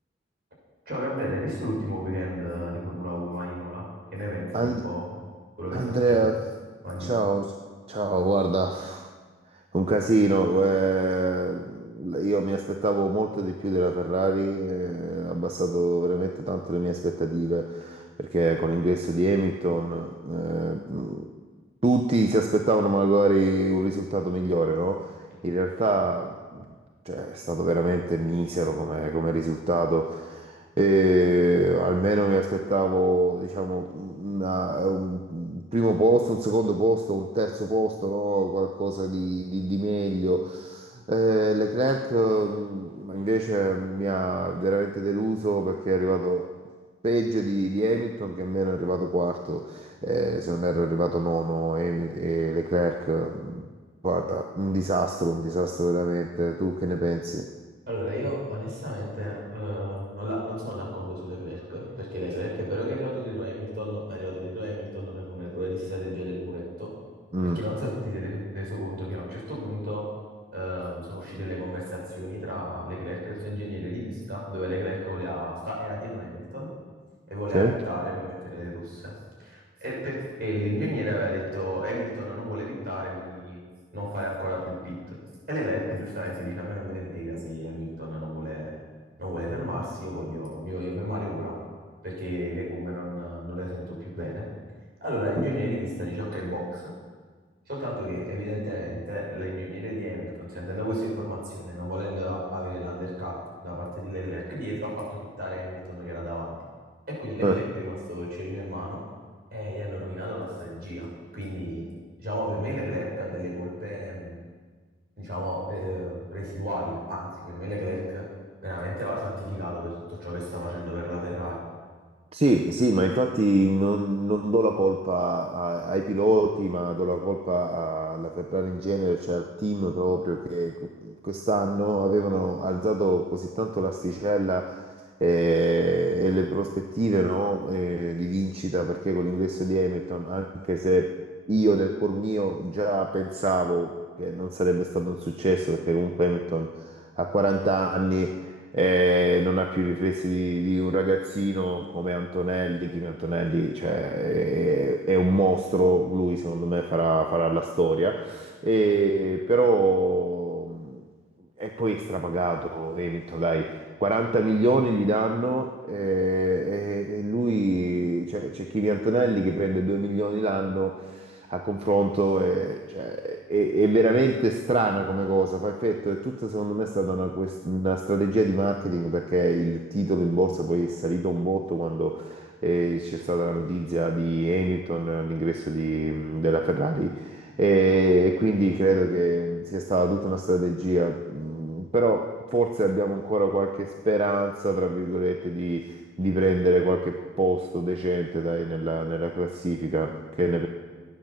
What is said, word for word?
Ciao Gabriele, hai visto l'ultimo weekend di Formula uno a Imola? Che ne pensi un An- po' quello che è Andrea, successo? Vai. ciao, ciao, guarda, un casino. eh, io mi aspettavo molto di più della Ferrari, eh, ha abbassato veramente tanto le mie aspettative, perché con l'ingresso di Hamilton eh, tutti si aspettavano magari un risultato migliore, no? In realtà, cioè, è stato veramente misero come, come risultato. E almeno mi aspettavo, diciamo, una- un primo posto, un secondo posto, un terzo posto, no? Qualcosa di, di- di meglio. Eh, Leclerc eh, invece mi ha veramente deluso perché è arrivato peggio di, di Hamilton, che almeno è arrivato quarto. Eh, se non ero arrivato nono, e, e Leclerc, guarda, un disastro, un disastro veramente. Tu che ne pensi? Allora, io onestamente eh, non, la- non sono d'accordo su Leclerc, perché Leclerc è vero che è arrivato dietro Hamilton, ma è arrivato dietro Hamilton per un errore di strategia del muretto, perché non so Mm. se ti sei re- reso conto che a un certo punto ehm, sono uscite le conversazioni tra Leclerc e il suo ingegnere di pista, dove Leclerc voleva sta- era dietro Hamilton e Sì? voleva pintare per mettere le rosse. E, pens- e l'ingegnere aveva detto Hamilton non vuole pintare, quindi non fare ancora più pit. E Leclerc giustamente dice: a me non me ne frega se Hamilton non vuole, non vuole fermarsi, io voglio, mi voglio fermare ora perché come non, non la sento più bene. Allora l'ingegnere di pista dice: ok, box. Soltanto che evidentemente l'ingegnere di Hamilton, sentendo questa informazione, non volendo avere l'undercut da parte di Leclerc dietro, ha fatto pittare Hamilton che era davanti. E quindi Eh. Leclerc è rimasto col cerino in mano e gli hanno rovinato la strategia. Quindi, diciamo, per me Leclerc ha delle colpe, mh, diciamo, eh, residuali. Anzi, per me Leclerc veramente va santificato per tutto ciò che sta facendo per la Ferrari. Sì, sì, ma infatti non, non do la colpa a- ai piloti, ma do la colpa alla Ferrari in genere, cioè al team proprio che quest'anno avevano alzato così tanto l'asticella e, e le prospettive, no, eh, di vincita, perché con l'ingresso di Hamilton, anche se io nel cuor mio già pensavo che non sarebbe stato un successo, perché comunque Hamilton ha quaranta anni, eh, non ha più i riflessi di, di un ragazzino come Antonelli. Kimi Antonelli, cioè, è, è un mostro, lui secondo me farà, farà la storia. E, però è poi strapagato Hamilton, dai, quaranta milioni gli danno, eh, e, e lui, cioè, c'è Kimi Antonelli che prende due milioni l'anno a confronto, e, cioè, è, è veramente strana come cosa, fa effetto. È tutta secondo me è stata una, quest- una strategia di marketing, perché il titolo in borsa poi è salito un botto quando eh, c'è stata la notizia di Hamilton all'ingresso di- della Ferrari, e quindi credo che sia stata tutta una strategia. Mh, però forse abbiamo ancora qualche speranza, tra virgolette, di, di prendere qualche posto decente, dai, nella, nella classifica. Che ne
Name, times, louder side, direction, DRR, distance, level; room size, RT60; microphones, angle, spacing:
voice 1, 0.9-3.9 4.1-5.1 5.6-6.3 6.8-7.1 57.9-66.9 67.4-70.0 70.5-76.7 77.3-79.1 79.4-83.6 83.9-85.2 85.5-88.7 89.2-91.5 92.0-94.4 95.0-96.9 97.7-103.3 103.6-105.0 105.4-106.5 107.1-109.0 109.5-111.8 112.2-114.4 115.2-118.2 118.6-119.9 120.2-121.6, equal, 55° right, -3 dB, 6.5 m, -32 dB
voice 2, 5.7-6.4 7.0-7.5 7.9-9.1 9.7-21.2 21.8-25.2 25.4-26.7 27.1-46.4 47.0-53.6 54.0-57.5 67.3-67.6 77.5-77.7 107.4-107.6 122.3-134.8 135.2-141.1 141.5-161.0 161.6-200.7, right 1 dB, 35° right, 5 dB, 0.7 m, -25 dB
17.0 x 10.0 x 7.5 m, 1.5 s
head